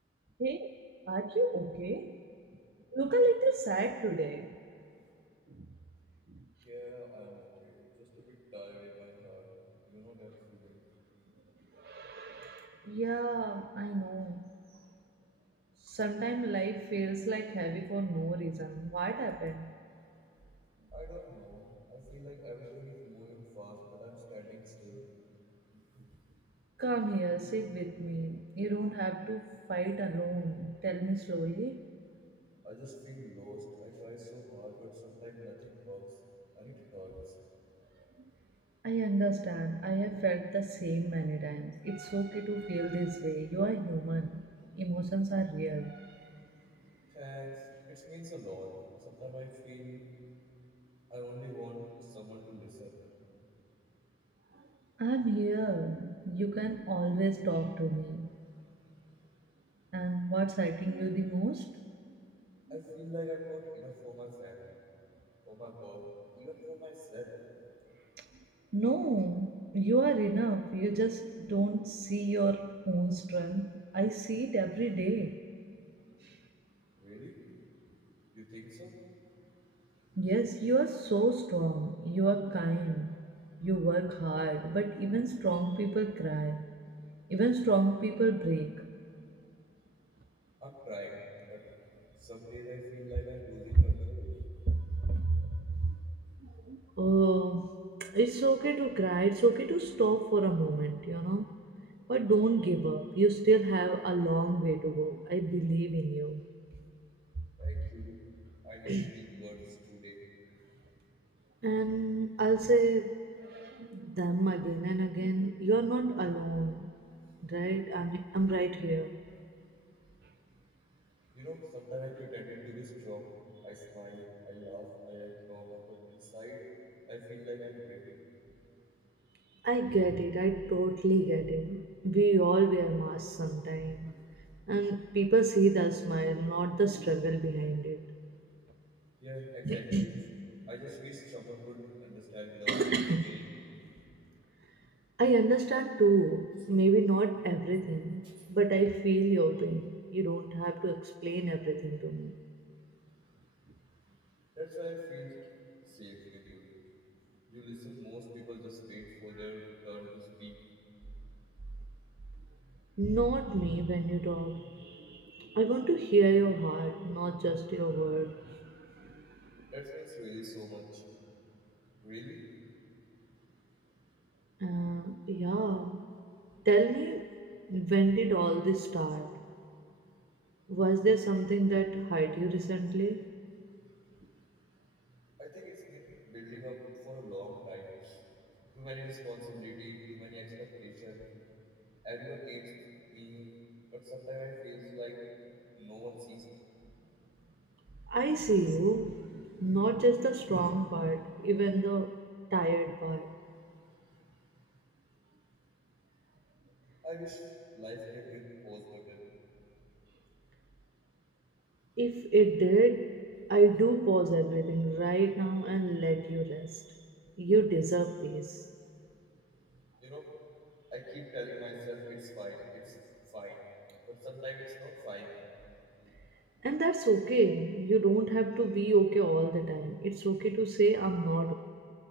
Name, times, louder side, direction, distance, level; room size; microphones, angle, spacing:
voice 1, 1.1-2.2 2.9-4.6 11.8-14.4 15.9-19.7 26.8-31.8 38.8-44.4 44.8-46.3 55.0-58.3 59.9-61.8 68.7-75.4 76.2-76.4 80.2-83.2 83.6-86.6 87.3-88.9 94.7-95.5 96.7-97.7 98.0-101.5 102.1-106.4 108.9-109.1 111.6-113.1 113.4-116.9 117.4-119.1 129.6-134.1 134.7-138.0 139.7-140.1 142.7-143.2 145.2-152.3 163.0-169.2 169.6-169.7 174.6-176.0 176.7-177.3 177.7-179.3 180.7-183.3 198.1-199.2 199.6-202.1 202.5-203.3 212.0-213.2 213.5-216.8 217.4-218.7 226.6-231.5, right 3 dB, 60° right, 0.6 m, -29 dB
voice 2, 6.6-7.8 8.2-9.4 9.9-10.8 20.9-25.0 32.6-36.0 36.6-37.1 47.1-47.5 48.0-48.7 49.0-50.0 51.1-51.8 52.1-52.9 62.7-64.5 65.5-66.0 66.4-67.3 77.0-77.3 78.3-78.9 90.6-91.2 91.5-91.6 92.3-94.2 107.6-108.1 108.6-109.6 109.9-110.2 121.3-123.2 123.6-126.6 127.1-128.1 134.0-134.1 139.2-140.1 140.7-143.5 146.0-146.1 148.2-148.4 154.6-155.3 155.9-156.6 157.5-160.5 169.7-170.8 172.0-172.4 185.4-186.8 187.0-188.2 188.7-191.2 192.0-192.6 193.1-193.5 194.1-195.1 195.8-196.5 198.4-198.5 207.0-207.4 207.7-209.2 220.0-220.2 220.9-222.6 223.3-223.5 224.1-225.3, equal, 30° right, 6.0 m, -45 dB
29.5 x 27.5 x 4.5 m
head